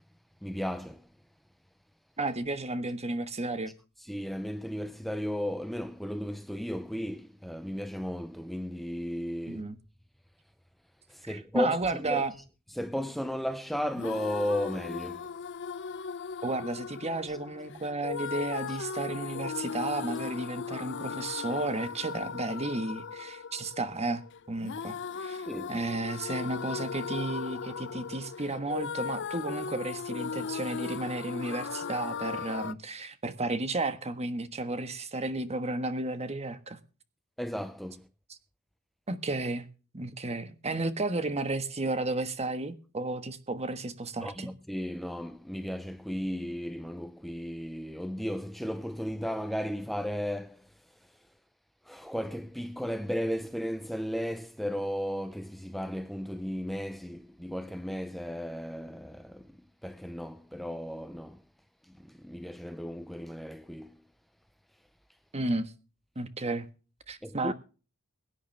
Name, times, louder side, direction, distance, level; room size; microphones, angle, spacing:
voice 1, 0.4-1.1 4.0-9.6 11.1-12.2 12.7-15.3 17.3-17.4 18.7-18.8 25.5-25.7 27.6-27.7 37.4-38.1 44.2-50.7 51.9-61.4 61.8-64.0 67.2-67.5, equal, ahead, 0.6 m, -35 dB
voice 2, 2.2-3.7 9.5-9.8 11.2-12.3 16.4-36.8 38.3-38.4 39.1-39.7 39.9-44.5 65.3-65.7 66.1-66.7 67.1-67.5, right 2 dB, 30° right, 1.4 m, -33 dB
sound 1, 13.9-32.7, left 6 dB, 55° left, 0.6 m, -37 dB
22.5 x 10.0 x 3.4 m
head